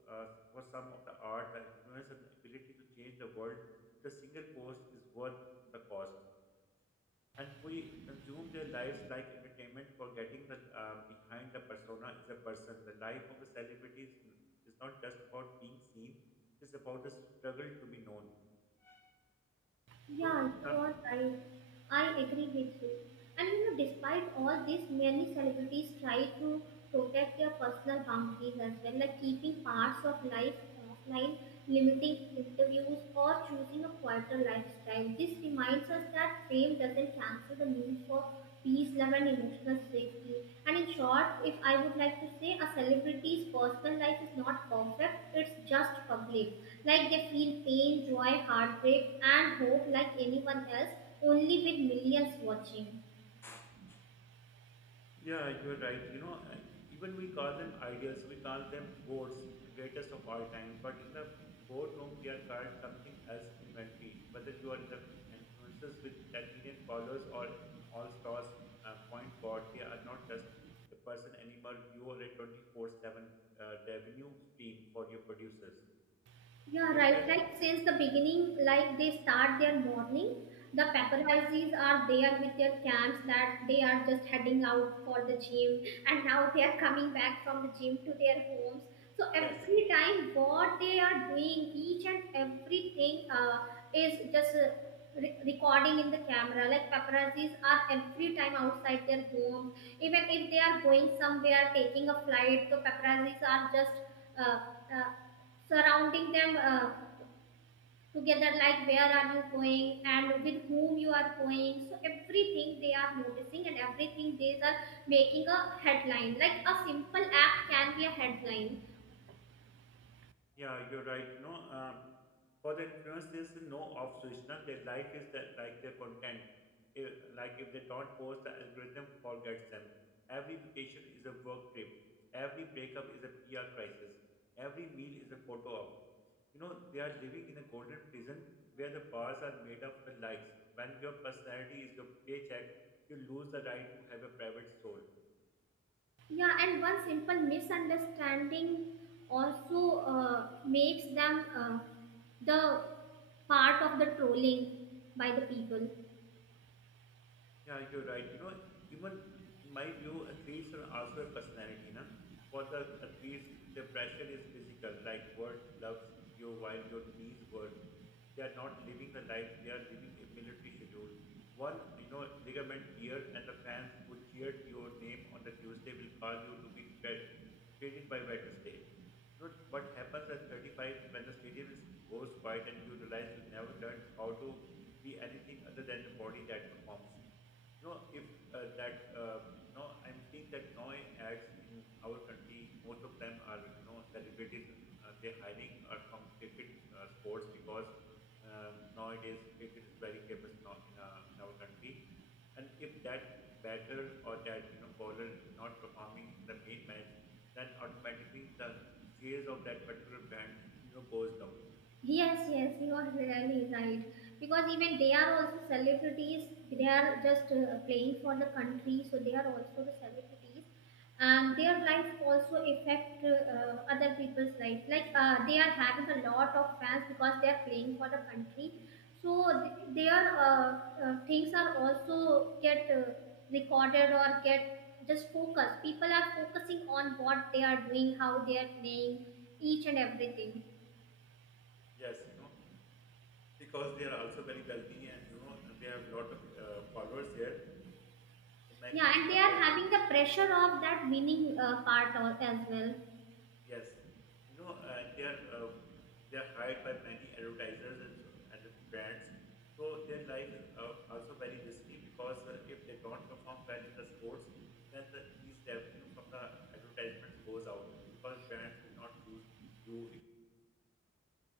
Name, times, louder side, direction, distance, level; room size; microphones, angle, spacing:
voice 1, 0.1-2.7 3.0-3.6 4.0-5.4 5.7-6.1 7.4-14.3 14.8-16.1 16.6-18.3 18.8-19.1 20.2-20.8 53.4-54.0 55.2-61.4 61.7-65.0 65.3-68.5 68.8-70.4 71.1-75.8 76.8-77.3 80.9-81.1 89.4-89.6 120.6-122.0 122.6-126.5 126.9-129.9 130.3-131.9 132.3-134.1 134.6-135.9 136.5-138.5 138.7-140.5 140.8-142.7 143.1-145.0 157.7-162.1 162.5-166.0 166.4-167.8 168.4-171.1 171.5-177.3 177.8-178.8 179.4-181.8 182.1-184.6 185.0-187.1 187.8-197.9 198.4-202.0 202.5-203.3 203.6-207.1 207.5-208.8 209.2-211.6 229.4-229.5 242.0-242.5 243.6-247.7 248.7-249.6 253.7-253.9 254.5-256.0 256.3-259.3 259.8-264.5 264.9-267.9 268.2-269.4 269.8-270.2, left 1 dB, 10° left, 0.6 m, -48 dB
voice 2, 20.1-21.4 21.9-23.0 23.4-53.0 53.8-53.9 65.7-65.8 76.7-80.4 80.7-88.8 89.2-94.9 95.1-104.0 104.3-105.2 105.7-107.1 108.1-118.8 146.3-148.9 149.3-151.9 152.4-153.0 153.5-154.8 155.2-156.0 170.4-170.5 170.8-170.9 201.3-201.4 212.0-220.6 221.2-228.8 229.2-233.2 233.5-239.2 239.6-240.6 245.5-245.7 248.9-253.1 269.6-269.7, right 7 dB, 65° right, 0.3 m, -32 dB
13.0 x 4.7 x 3.2 m
head